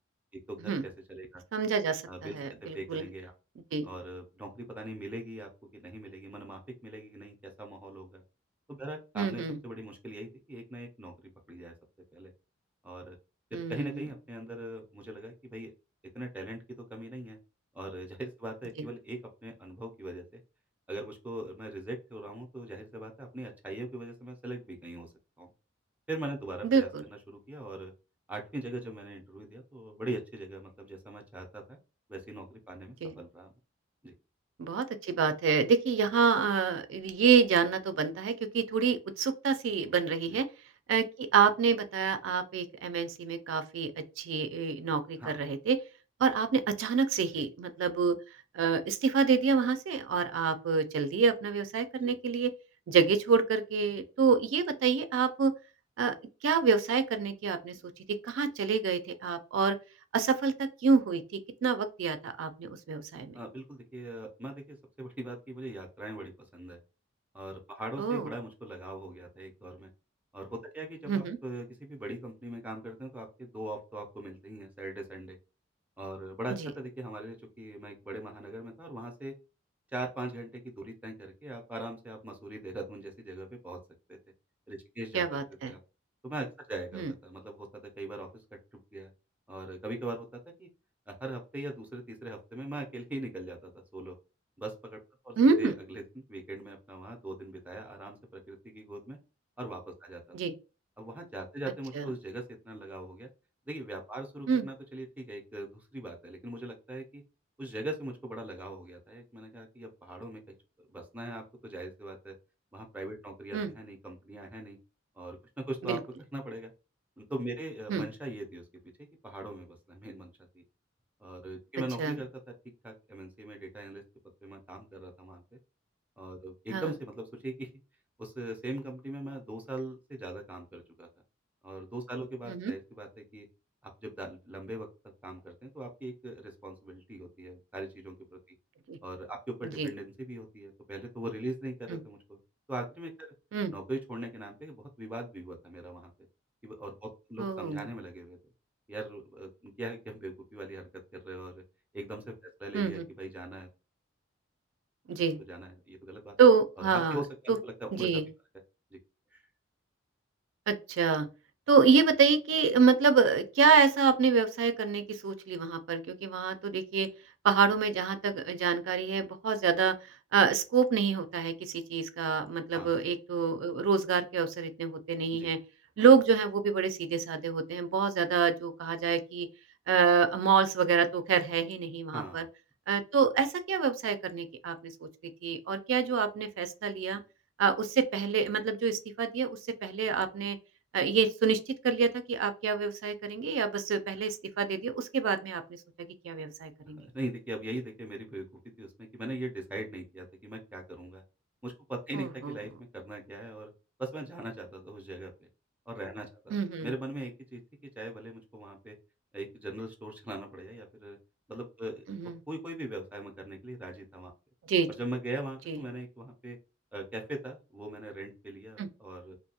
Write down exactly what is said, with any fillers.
कि तो घर हुँ, कैसे चलेगा? समझा जा अ, सकता बिल्स है, कैसे पे बिल्कुल। करेंगे आप? जी। और नौकरी पता नहीं मिलेगी आपको कि नहीं मिलेगी, मनमाफ़िक मिलेगी कि नहीं, कैसा माहौल होगा? तो मेरा हुँ, सामने हुँ। सबसे बड़ी मुश्किल यही थी कि एक ना एक नौकरी पकड़ी जाए सबसे पहले। और फिर कहीं न कहीं हुँ, अपने अंदर मुझे लगा कि भई इतने टैलेंट की तो कमी नहीं है और ज़ाहिर-सी बात है जी। केवल एक अपने अनुभव की वजह से अगर मुझको मैं रिजेक्ट हो रहा हूँ तो ज़ाहिर-सी बात है अपनी अच्छाइयों की वजह से मैं सेलेक्ट भी कहीं हो सकता हूँ। फिर मैंने दोबारा प्रयास बिल्कुल। करना शुरू किया और आठवीं जगह जब मैंने इंटरव्यू दिया तो बड़ी अच्छी जगह मतलब जैसा मैं चाहता था वैसी नौकरी पाने में जी। सफल रहा मैं। जी। बहुत अच्छी बात है। देखिए यहाँ अ, ये जानना तो बनता है क्योंकि थोड़ी उत्सुकता-सी बन रही जी। है अ, कि आपने बताया आप एक एमएनसी में काफ़ी अच्छी ए, नौकरी कर हाँ, रहे थे और आपने अचानक से ही मतलब अ, इस्तीफ़ा दे दिया वहाँ से और आप चल दिए अपना व्यवसाय करने के लिए, जगह छोड़ कर के। तो ये बताइए आप अ, क्या व्यवसाय करने की आपने सोची थी? कहाँ चले गए थे आप और असफलता क्यों हुई थी? कितना वक़्त दिया था आपने उस व्यवसाय में? अ, बिल्कुल देखिए अ, मैं देखिए सबसे बड़ी बात कि मुझे यात्राएँ बड़ी पसंद है और पहाड़ों से ओह! बड़ा मुझको लगाव हो गया था एक दौर में। और होता क्या है कि जब हुँ, आप हुँ। अ, किसी भी बड़ी कंपनी में काम करते हैं तो आपके दो ऑफ तो आपको मिलते ही हैं सैटरडे, संडे। और बड़ा अच्छा जी। था देखिए हमारे लिए चूँकि मैं एक बड़े महानगर में था और वहाँ से चार पाँच घंटे की दूरी तय करके आप आराम से आप मसूरी, देहरादून जैसी जगह पे पहुँच सकते थे। ऋषिकेश जा क्या बात सकते थे है! आप। तो मैं अक्सर जाया हुँ, करता था मतलब होता था कई बार ऑफ़िस का ट्रिप गया और कभी-कभार होता था कि अ, हर हफ्ते या दूसरे-तीसरे हफ्ते में मैं अकेले ही निकल जाता था सोलो। बस पकड़ता था और सीधे हुँ, अगले दिन वीकेंड में अपना वहाँ दो दिन बिताया आराम से प्रकृति की गोद में और वापस आ जाता था। जी, अब वहाँ जाते-जाते मुझको अच्छा। उस जगह से इतना लगाव हो गया। देखिए व्यापार शुरू हुँ, करना तो चलिए ठीक है, एक दूसरी बात है, लेकिन मुझे लगता है कि उस जगह से मुझको बड़ा लगाव हो गया था। एक मैंने कहा कि अब पहाड़ों में कहीं बसना है आपको तो ज़ाहिर-सी बात है, वहाँ प्राइवेट नौकरियाँ हुँ, तो हैं नहीं, कंपनियाँ हैं नहीं और कुछ ना कुछ तो आपको बिल्कुल। करना पड़ेगा। तो मेरे अ, हुँ, मंशा ये थी उसके पीछे कि पहाड़ों में बसना मेन मंशा थी। और चूँकि मैं अच्छा, नौकरी करता था ठीक-ठाक एमएनसी में डेटा एनालिस्ट के पद पे मैं काम कर रहा था वहाँ पे और एकदम हाँ, से मतलब सोचिए कि उस सेम कंपनी में मैं दो साल से ज़्यादा काम कर चुका था और दो सालों के बाद हुँ, हुँ, ज़ाहिर-सी बात है कि आप जब दा लंबे वक़्त तक काम करते हैं, तो आपकी एक रिस्पॉन्सिबिलिटी होती है सारी चीज़ों के प्रति जी, और आपके ऊपर जी, डिपेंडेंसी भी होती है। तो पहले तो वो रिलीज़ नहीं कर रहे हुँ, थे मुझको। तो आखिर में ख़ैर हुँ, नौकरी छोड़ने के नाम पे बहुत विवाद भी हुआ था मेरा वहाँ पे कि ब और बहुत लोग ओह! समझाने में लगे हुए थे। यार अ, क्या क्या बेवकूफ़ी वाली हरकत कर रहे हो और एकदम से फैसला ले हुँ, लिया हुँ, कि भाई जाना है जी, तो जाना है, ये तो गलत बात तो है और हालाँकि हाँ, हो सकता है तो मुझको लगता है उम्र का भी जी, फ़र्क है। जी। अच्छा। तो ये बताइए कि मतलब अ, क्या ऐसा आपने व्यवसाय करने की सोच ली वहाँ पर? क्योंकि वहाँ तो देखिए पहाड़ों में जहाँ तक जानकारी है बहुत ज़्यादा अ, स्कोप नहीं होता है किसी चीज़ का मतलब हाँ, एक तो अ, रोज़गार के अवसर इतने होते नहीं जी। हैं। लोग जो हैं वो भी बड़े सीधे-साधे होते हैं। बहुत ज़्यादा जो कहा जाए कि अ, मॉल्स वग़ैरह तो ख़ैर है ही नहीं वहाँ पर। हाँ, अ, तो ऐसा क्या व्यवसाय करने की आपने सोच ली थी? और क्या जो आपने फ़ैसला लिया अ, उससे पहले मतलब जो इस्तीफ़ा दिया उससे पहले आपने अ, ये सुनिश्चित कर लिया था कि आप क्या व्यवसाय करेंगे या बस पहले इस्तीफ़ा दे दिया, उसके बाद में आपने सोचा कि क्या व्यवसाय करेंगे? नहीं देखिए अब यही देखिए मेरी बेवकूफ़ी थी उसमें कि मैंने ये डिसाइड नहीं किया था कि मैं क्या करूँगा। मुझको पता ही नहीं था कि ओहो! लाइफ़ में करना क्या है और बस मैं जाना चाहता था उस जगह पे और रहना चाहता हुँ, था। हुँ। मेरे मन में एक ही चीज़ थी कि चाहे भले मुझको वहाँ पे एक जनरल स्टोर चलाना पड़ जाए या फिर मतलब हुँ, अ, हुँ। कोई कोई भी व्यवसाय मैं करने के लिए राज़ी था वहाँ पे। जी, और जब जी। मैं गया वहाँ पे जी। तो मैंने एक वहाँ पे अ, कैफ़े था, वो मैंने रेंट पे लिया हुँ, और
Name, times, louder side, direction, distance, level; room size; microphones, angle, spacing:
voice 1, 0.5-1.4 2.1-2.4 2.7-3.3 3.8-8.2 8.7-11.7 12.1-12.3 12.8-13.2 13.5-15.7 16.1-16.6 16.9-17.4 17.7-20.4 20.9-25.1 25.4-25.5 26.1-27.9 28.3-31.8 32.1-33.5 34.0-34.1 40.3-40.4 45.2-45.4 47.3-47.4 52.0-52.1 63.3-66.8 67.3-69.9 70.3-75.4 76.0-79.3 79.9-83.8 84.1-84.2 84.7-85.2 85.6-85.8 86.2-88.3 88.9-89.1 89.5-90.3 90.6-90.7 91.1-94.1 94.6-95.0 95.2-99.2 99.6-100.2 101.0-103.3 103.7-107.2 107.6-110.6 110.9-112.3 112.7-114.8 115.2-116.0 116.3-116.7 117.2-118.6 119.0-120.6 121.2-122.5 122.8-124.0 124.4-125.4 126.2-127.7 128.2-131.1 131.6-133.5 133.8-134.9 135.2-138.4 139.0-142.4 142.7-143.3 143.7-146.1 146.6-148.4 148.9-151.6 151.9-152.3 152.6-153.7 155.5-156.3 156.8-158.2 158.9-159.0 159.3-159.4 172.7-172.9 175.3-175.5 182.1-182.5 197.0-198.4 198.8-201.2 201.6-203.7 204.0-205.5 205.9-206.5 206.8-207.6 208.0-209.0 209.3-211.2 211.5-214.3 214.9-216.6 216.9-219.4, right 1 dB, 10° right, 0.5 m, -41 dB
voice 2, 1.5-3.0 3.7-3.9 9.2-9.6 13.5-13.9 26.6-27.0 33.0-33.2 34.6-40.5 40.9-43.9 44.2-45.8 46.2-48.2 48.5-52.5 52.9-55.5 56.0-56.1 56.4-57.7 58.2-59.8 60.1-63.4 68.0-68.3 71.1-71.4 76.6-76.7 85.1-85.7 86.9-87.1 95.4-95.7 100.3-100.5 101.9-102.1 104.5-104.7 113.5-113.7 115.8-116.0 117.9-118.0 122.0-122.2 126.7-126.9 132.5-132.7 138.9-139.0 139.8-139.9 141.9-142.0 143.5-143.7 147.4-147.9 152.7-153.0 155.1-155.4 156.4-157.2 157.5-157.6 157.9-158.3 160.7-161.3 161.7-167.1 167.4-169.9 170.3-175.6 176.0-179.5 179.9-182.4 182.9-185.1 185.4-187.2 187.6-190.6 190.9-195.8 196.2-197.1 202.1-202.5 206.5-206.9 212.1-212.3 214.7-214.9 215.7-215.8 218.8-218.9, right 5 dB, 80° right, 0.3 m, -27 dB
2.6 x 2.2 x 2.8 m
head